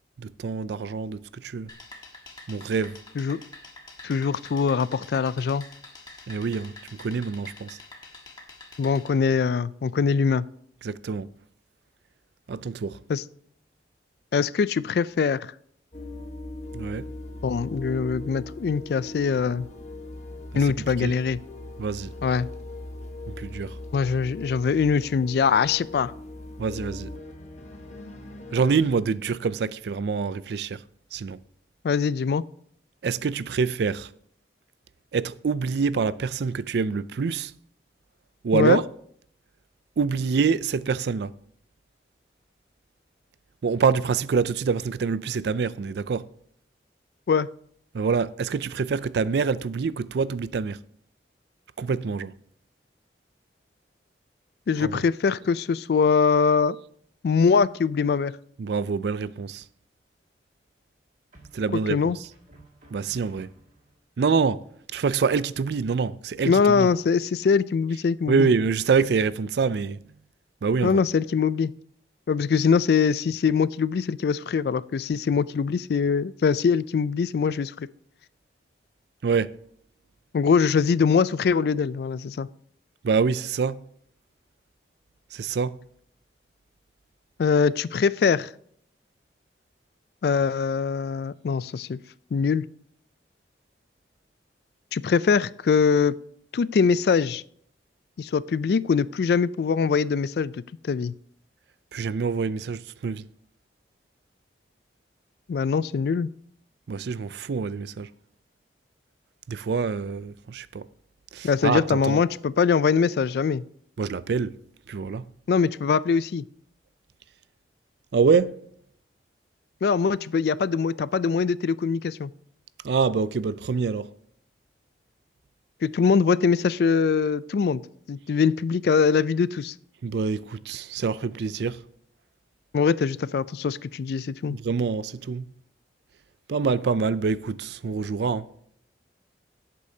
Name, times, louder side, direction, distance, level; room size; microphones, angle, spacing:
voice 1, 0.2-1.7 2.5-3.0 6.3-7.8 10.8-11.3 12.5-13.0 16.7-17.1 20.5-20.7 21.0-21.1 21.8-22.1 23.3-23.8 26.6-27.1 28.5-30.8 31.1-31.4 33.0-34.1 35.1-37.5 38.4-38.8 40.0-41.4 43.6-46.3 47.9-50.8 51.8-52.4 54.8-55.0 58.6-59.6 61.5-62.1 62.9-63.5 64.2-66.9 68.3-70.0 70.6-71.0 79.2-79.6 83.0-83.9 85.3-85.8 101.9-103.3 106.9-108.1 109.5-110.9 111.3-112.2 114.0-114.6 114.9-115.3 118.1-118.6 122.8-124.1 130.0-131.8 134.5-135.5 136.5-138.5, right 5 dB, 65° right, 0.4 m, -26 dB
sound 1, 1.7-9.1, left 2 dB, 20° left, 1.4 m, -46 dB
voice 2, 4.0-5.6 8.8-10.4 13.1-13.2 14.3-15.5 17.4-19.7 20.5-21.4 22.2-22.5 23.9-26.1 31.8-32.4 38.5-38.8 47.3-47.5 54.7-56.8 57.2-58.3 61.9-62.2 66.5-68.5 70.8-71.7 72.3-77.9 80.3-82.5 87.4-88.5 90.2-92.0 92.3-92.7 94.9-96.2 96.5-97.4 98.2-100.6 100.8-101.1 105.5-106.3 111.4-113.6 115.5-116.4 119.8-122.3 125.8-127.8 128.1-129.7 132.7-134.6, left 5 dB, 60° left, 0.3 m, -23 dB
sound 2, 15.9-29.0, left 2 dB, 40° left, 1.2 m, -40 dB
sound 3, 59.0-59.2 61.3-64.0, right 2 dB, 45° right, 2.1 m, -54 dB
17.5 x 8.4 x 2.8 m
head